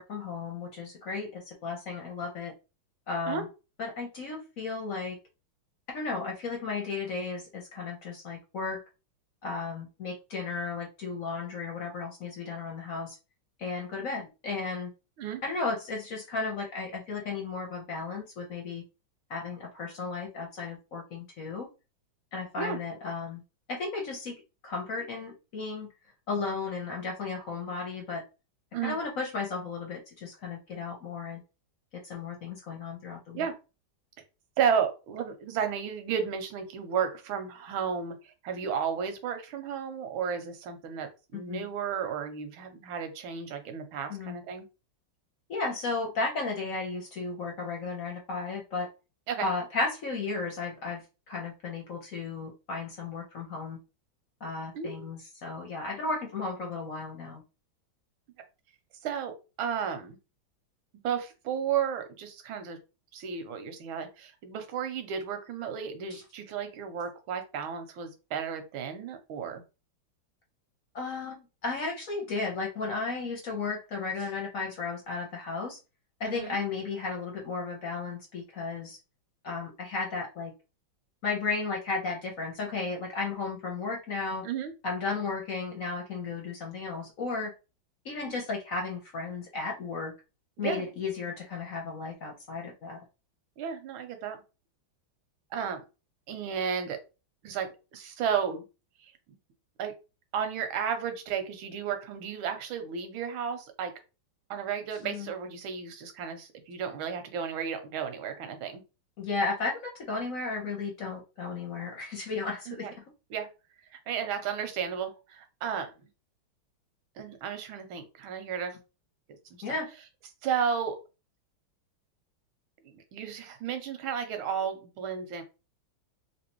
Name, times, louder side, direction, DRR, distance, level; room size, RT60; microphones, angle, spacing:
voice 1, 0.0-2.5 3.1-3.5 3.8-5.2 5.9-8.8 9.4-13.2 13.6-14.9 15.4-18.8 19.3-21.7 22.3-23.4 23.7-24.3 24.6-25.9 26.3-28.2 28.8-31.4 32.0-33.5 41.3-41.6 44.1-44.4 45.5-48.9 49.4-51.0 51.3-53.8 54.4-57.4 66.1-66.2 70.9-75.8 76.2-79.0 79.4-80.5 81.2-84.4 84.8-87.5 88.0-90.1 90.6-93.0 105.0-105.3 109.2-112.9 119.6-119.9, left 4 dB, 55° left, 0 dB, 1.0 m, -34 dB
voice 2, 34.6-44.7 49.3-49.5 54.7-55.0 59.0-60.2 61.0-62.8 63.1-69.6 76.2-76.6 84.4-84.7 90.6-90.8 93.6-94.4 95.5-95.8 96.3-97.0 97.4-98.7 99.0-99.4 99.8-99.9 100.3-103.9 104.5-108.8 112.7-112.9 113.3-113.5 113.9-115.9 117.2-118.8 120.4-121.0 122.8-125.4, right 7 dB, 85° right, 8 dB, 1.6 m, -33 dB
3.4 x 2.8 x 3.0 m, 0.30 s
omnidirectional pair, 2.2 m